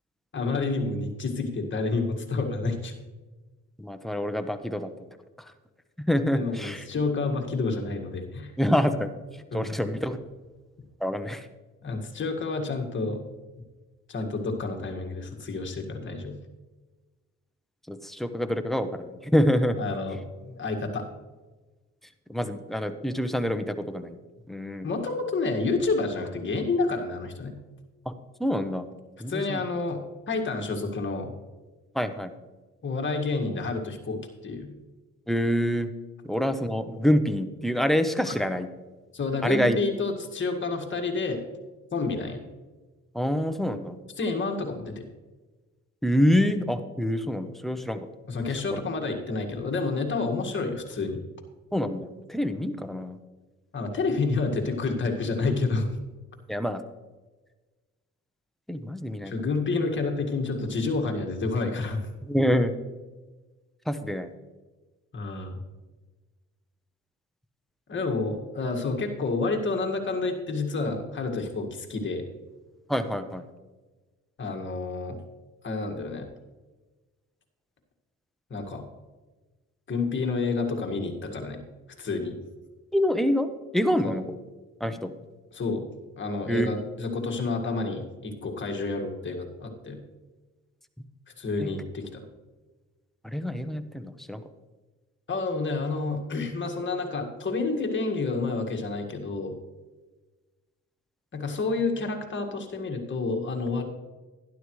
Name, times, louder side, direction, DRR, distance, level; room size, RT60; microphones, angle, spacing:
voice 1, 0.3-2.9 6.3-8.5 9.5-9.7 11.8-13.2 14.1-16.4 19.8-21.0 24.8-27.6 29.3-30.0 30.3-31.3 32.8-34.7 38.3-38.4 39.1-41.4 41.9-42.4 44.2-45.0 48.3-51.2 53.7-55.9 59.3-62.0 65.1-65.6 67.9-72.3 74.4-75.2 75.6-76.3 78.5-78.8 79.9-81.6 82.0-82.4 84.0-84.1 85.5-85.9 86.2-90.0 91.4-92.2 95.3-99.5 101.3-103.8, left 3 dB, 40° left, 2 dB, 1.9 m, -29 dB
voice 2, 3.8-4.9 5.4-5.5 6.0-6.9 8.6-9.1 9.5-10.2 11.0-11.5 17.9-19.8 22.3-24.2 24.5-24.9 28.0-28.1 28.4-28.9 29.2-29.6 31.9-32.3 35.3-35.9 36.2-38.7 39.4-39.8 43.1-44.0 46.0-48.1 48.5-48.8 51.7-53.2 54.1-54.2 56.5-56.8 58.7-59.3 62.2-62.7 63.9-64.3 72.9-73.5 82.9-83.5 83.7-84.2 84.8-85.1 86.5-86.7 91.6-91.7 93.2-94.4, equal, ahead, 7 dB, 0.8 m, -26 dB
11.5 x 11.0 x 3.2 m, 1.3 s
cardioid pair, 90°, 30 cm